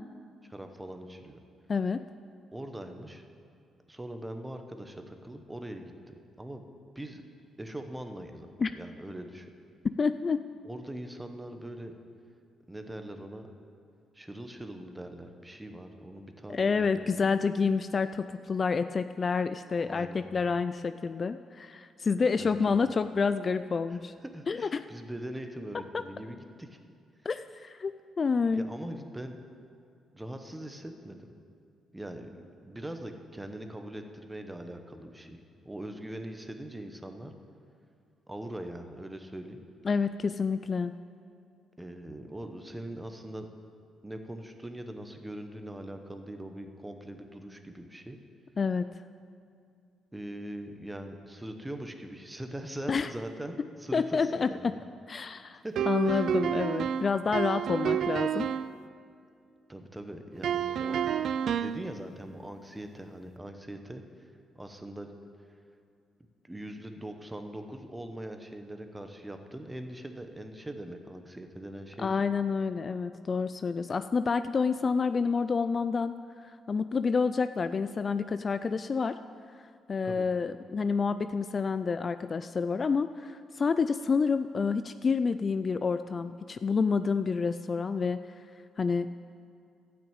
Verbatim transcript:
Şarap falan içiliyor. Evet. Oradaymış. Sonra ben bu arkadaşla takılıp oraya gittim. Ama biz eşofmanlayız ama. Yani öyle düşün. Orada insanlar böyle, ne derler ona? Şırıl şırıl mı derler? Bir şey var. Onun bir tabiri var Evet, ya. güzelce giyinmişler, topuklular, etekler, işte Aynen erkekler aynen. aynı şekilde. Sizde Evet eşofmanla evet. çok biraz garip olmuş. Biz beden eğitimi öğretmeni gibi gittik. Ya Ay. ama ben rahatsız hissetmedim. Yani biraz da kendini kabul ettirmeyle alakalı bir şey. O özgüveni hissedince insanlar, aura ya, öyle söyleyeyim. Evet, kesinlikle. Ee, o senin aslında ne konuştuğun ya da nasıl göründüğüne alakalı değil. O bir komple bir duruş gibi bir şey. Evet. Ee, Yani sırıtıyormuş gibi hissedersen zaten sırıtırsın yani. Anladım, evet. Biraz daha rahat olmak lazım. Tabii tabii, yani o dedin ya zaten, bu anksiyete, hani anksiyete aslında yüzde doksan dokuz olmayan şeylere karşı yaptığın endişe de, endişe demek anksiyete denen şey bu. Aynen öyle, evet, doğru söylüyorsun. Aslında belki de o insanlar benim orada olmamdan e, mutlu bile olacaklar. Beni seven birkaç arkadaşı var. Tabii. Ee, hani muhabbetimi seven de arkadaşları var ama sadece sanırım e, hiç girmediğim bir ortam, hiç bulunmadığım bir restoran ve hani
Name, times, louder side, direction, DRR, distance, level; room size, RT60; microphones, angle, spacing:
voice 1, 0.4-1.4 2.5-3.2 3.9-6.7 6.9-7.2 7.6-8.5 8.7-9.5 10.6-11.9 12.7-13.5 14.1-17.1 19.9-20.3 22.4-22.7 23.9-26.8 27.3-27.4 28.5-29.4 30.1-31.3 31.9-37.3 38.3-39.6 41.8-43.5 44.0-48.2 50.1-54.8 55.6-55.8 56.0-56.3 56.8-56.9 59.7-61.0 61.5-65.1 66.4-72.2 80.0-80.3, right 1 dB, 10° right, 6 dB, 1.0 m, -42 dB
voice 2, 1.7-2.0 8.6-8.7 9.8-10.4 16.5-24.1 24.5-24.8 27.3-28.7 39.8-40.9 48.6-48.9 52.9-53.1 53.9-54.5 55.1-55.6 55.9-58.5 72.0-76.2 76.7-79.2 79.9-88.2 88.8-89.1, left 5 dB, 40° left, 11 dB, 0.3 m, -28 dB
sound 1, 55.8-58.8 60.4-61.9, right 9 dB, 65° right, 0.3 m, -29 dB
12.0 x 6.0 x 8.8 m, 2.4 s
cardioid pair, 90°, 0 cm